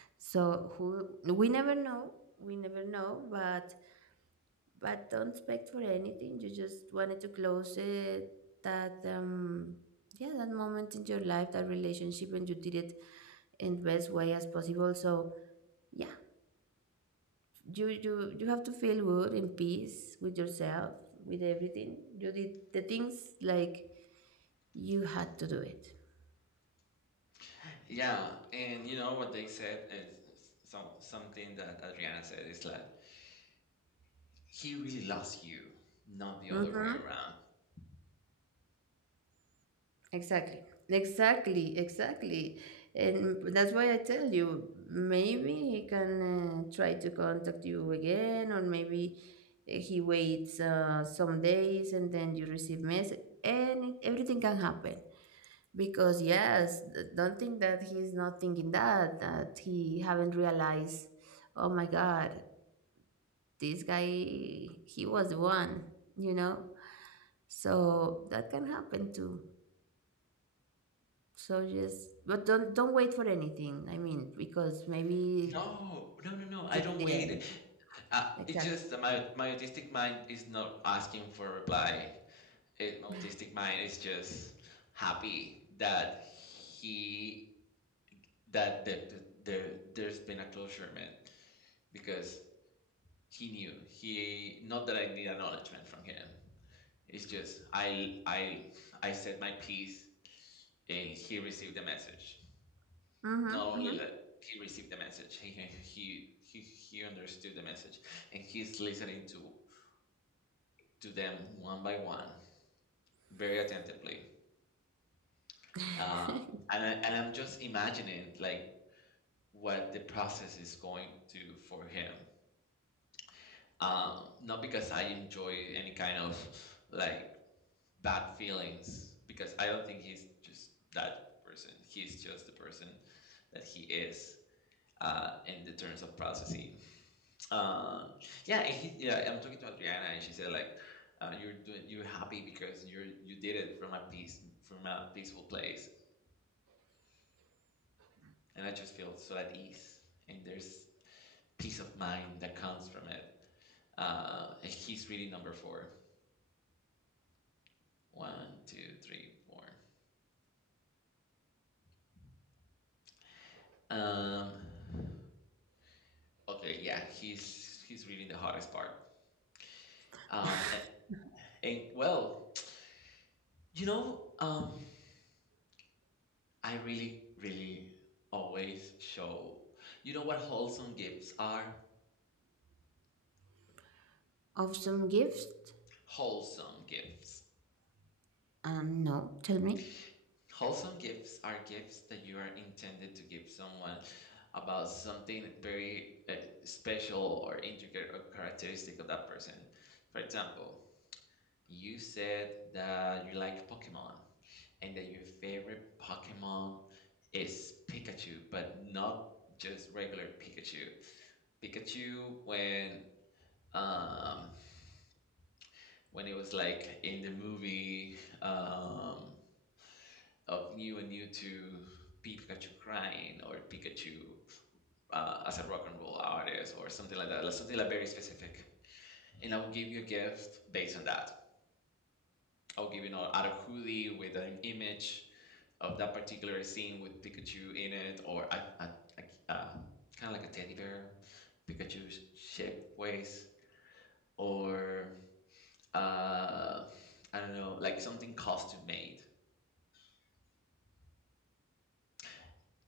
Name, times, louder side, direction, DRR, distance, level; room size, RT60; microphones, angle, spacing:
voice 1, 0.0-2.1 2.4-3.6 4.8-8.2 8.6-9.7 10.2-15.3 16.0-16.2 17.7-19.9 20.2-23.8 24.7-25.7 36.5-37.0 40.1-40.6 40.9-49.3 49.7-53.2 53.4-55.0 55.7-61.0 61.3-62.4 63.6-65.9 66.2-67.2 67.5-69.4 71.4-71.9 72.3-75.6 77.0-77.4 78.5-78.7 83.1-83.3 103.2-104.0 115.7-116.4 170.1-170.8 184.6-185.5 188.6-189.8, right 5 dB, 85° right, 14 dB, 0.5 m, -34 dB
voice 2, 27.3-30.3 30.6-33.5 34.5-35.6 36.1-37.3 75.4-77.6 77.9-87.4 88.5-92.4 93.3-96.3 96.7-96.8 97.1-102.4 103.5-104.2 104.4-109.9 111.0-112.5 113.3-114.2 115.6-116.4 116.7-118.6 118.9-119.0 119.5-122.2 123.3-127.2 128.0-131.1 131.4-134.4 135.0-137.1 137.4-145.9 148.5-150.0 150.3-153.2 153.6-155.9 158.1-159.2 159.6-159.7 163.2-165.2 165.9-166.0 166.5-168.9 169.6-170.8 171.3-172.3 172.5-173.2 173.7-175.2 176.6-177.9 178.3-181.7 185.9-187.4 189.8-190.1 190.5-200.7 201.7-202.5 202.7-204.2 204.4-207.1 207.3-209.2 209.6-211.3 211.7-213.0 213.7-215.0 215.7-219.3 219.8-224.6 225.1-231.2 232.8-238.9 239.2-239.8 240.2-241.5 241.9-243.5 243.8-244.1 244.4-245.1 245.5-249.1 249.9-250.1 252.2-252.5, left 3 dB, 45° left, 5 dB, 1.1 m, -41 dB
15.0 x 8.7 x 2.6 m, 0.85 s
head